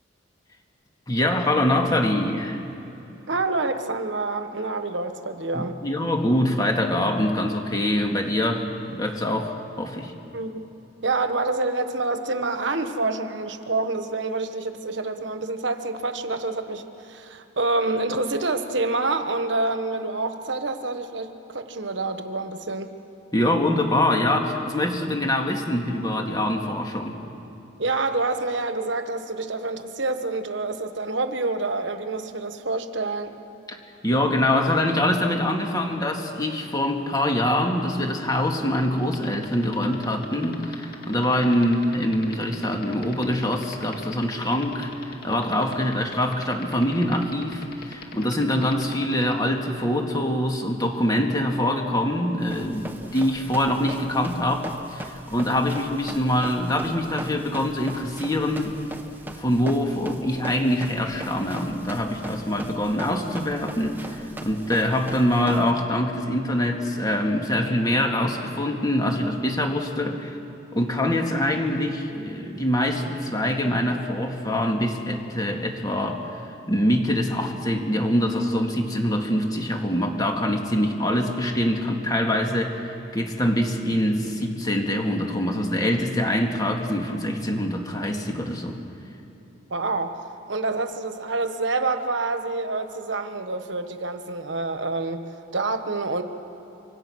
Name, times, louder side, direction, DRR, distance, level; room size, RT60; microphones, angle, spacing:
voice 1, 1.1-2.6 5.5-10.1 23.3-27.2 33.7-33.8 34.0-58.7 59.3-70.4 70.7-82.9 83.1-88.8, left 1 dB, 20° left, 2 dB, 2.2 m, -24 dB
voice 2, 3.3-5.8 10.3-10.5 11.0-23.0 27.8-33.4 89.7-90.2 90.5-96.2, right 3 dB, 70° right, 8 dB, 1.3 m, -27 dB
sound 1, 39.0-49.3, left 5 dB, 50° left, 2.3 m, -40 dB
Run, 52.4-65.7, right 1 dB, 10° right, 1.2 m, -39 dB
25.5 x 24.5 x 6.3 m, 2.9 s
head